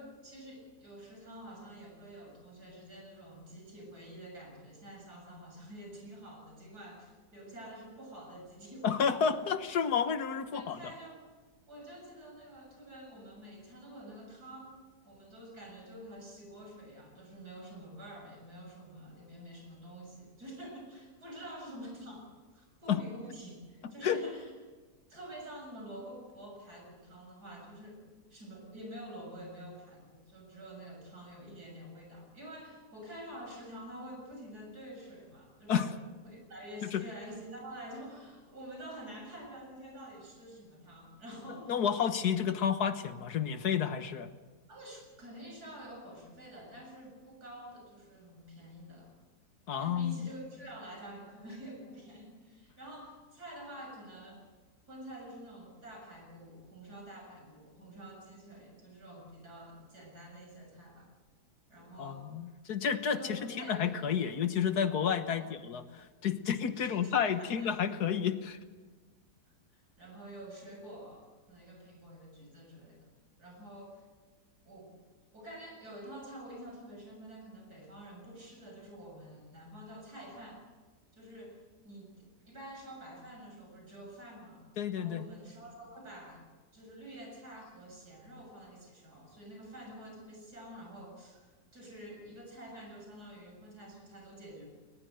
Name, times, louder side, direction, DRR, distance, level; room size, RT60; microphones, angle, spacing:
voice 1, 0.0-9.4 10.5-11.2 11.7-14.8 15.0-24.5 25.1-28.0 28.3-36.0 36.2-41.8 44.7-49.1 49.8-54.4 54.9-61.1 61.7-62.2 63.1-64.3 65.2-65.5 66.7-68.0 69.7-73.1 73.4-74.0 74.6-74.9 75.3-80.7 81.1-84.6 85.0-86.5 86.7-94.6, right 1 dB, 70° right, 0 dB, 7.9 m, -48 dB
voice 2, 8.8-10.8 22.9-23.0 24.0-24.2 35.7-35.9 36.8-37.0 41.7-44.3 49.7-50.3 62.0-63.4 63.7-68.6 84.8-85.2, left 7 dB, 70° left, 10 dB, 1.7 m, -30 dB
21.0 x 20.5 x 7.8 m, 1.4 s
omnidirectional pair, 1.7 m